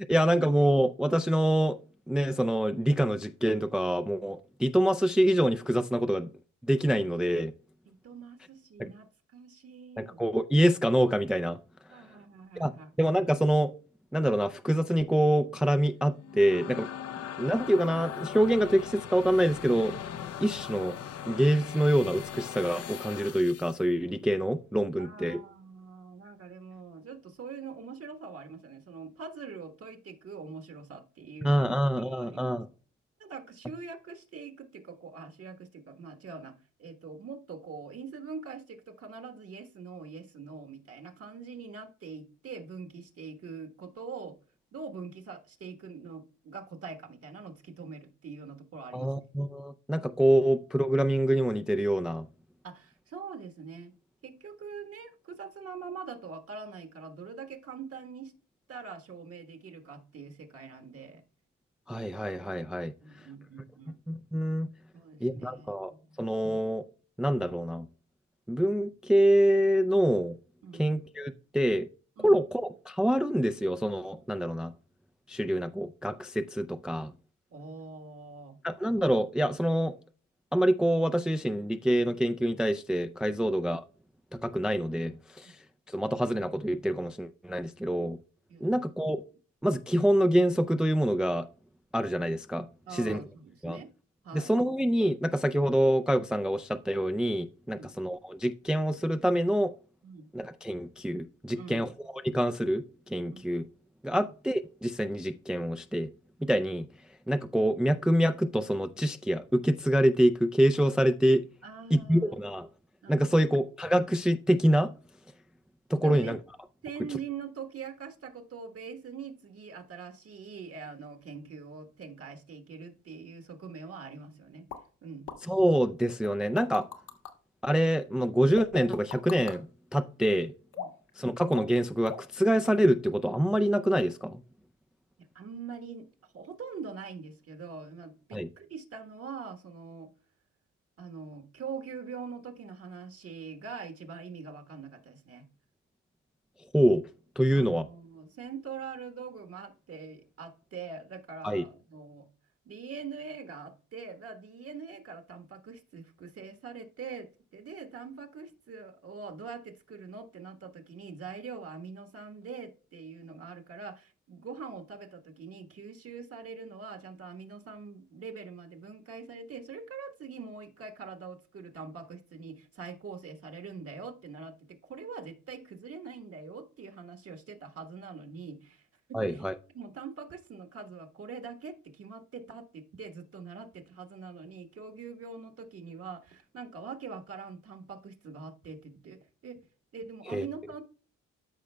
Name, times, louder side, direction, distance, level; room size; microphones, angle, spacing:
voice 1, 0.0-1.8 2.1-6.3 6.6-7.5 8.8-8.9 10.0-11.6 12.6-13.7 14.1-16.9 17.4-20.0 20.4-21.0 21.3-25.4 31.4-32.7 48.9-52.3 61.9-62.9 64.1-64.7 65.2-65.9 66.2-66.9 67.2-67.9 68.5-70.4 70.7-71.9 72.2-74.7 75.3-77.1 78.6-80.0 80.5-83.8 84.3-85.6 85.9-88.2 88.6-89.2 89.6-91.5 91.9-93.2 93.6-93.8 94.3-99.7 100.3-103.6 104.0-106.1 106.4-106.9 107.3-111.4 111.9-112.7 113.1-114.9 115.9-116.4 125.5-126.9 127.6-129.7 129.9-130.5 131.2-134.4 138.3-138.5 146.7-147.0 147.4-147.9 151.4-151.6 179.1-179.5 190.3-190.5, equal, 5° right, 0.4 m, -26 dB
voice 2, 7.9-10.2 11.9-12.9 17.1-17.2 25.0-32.6 33.2-44.3 44.7-49.2 52.6-53.9 54.2-58.3 58.7-61.2 63.0-63.9 64.9-66.2 70.6-70.8 72.2-72.4 77.5-78.6 85.4-85.6 88.5-89.1 92.9-93.9 94.2-94.5 97.7-97.9 100.0-100.3 101.5-101.9 103.3-103.4 104.2-104.3 111.6-112.4 113.0-113.4 116.0-116.4 116.8-124.6 125.0-125.3 130.8-130.9 135.3-136.1 136.3-140.1 141.0-145.5 147.5-152.3 152.6-178.8 179.1-179.4 179.7-189.6 189.9-190.8, right 5 dB, 50° right, 1.4 m, -43 dB
sound 1, 16.1-23.8, left 9 dB, 55° left, 0.6 m, -40 dB
sound 2, 124.7-124.8 125.3-125.4 126.2-127.3 128.6-129.6 130.7-131.1 131.5-131.8 132.1-132.4 132.6-132.7, left 8 dB, 75° left, 1.7 m, -39 dB
13.5 x 5.1 x 2.2 m
cardioid pair, 90°, 30 cm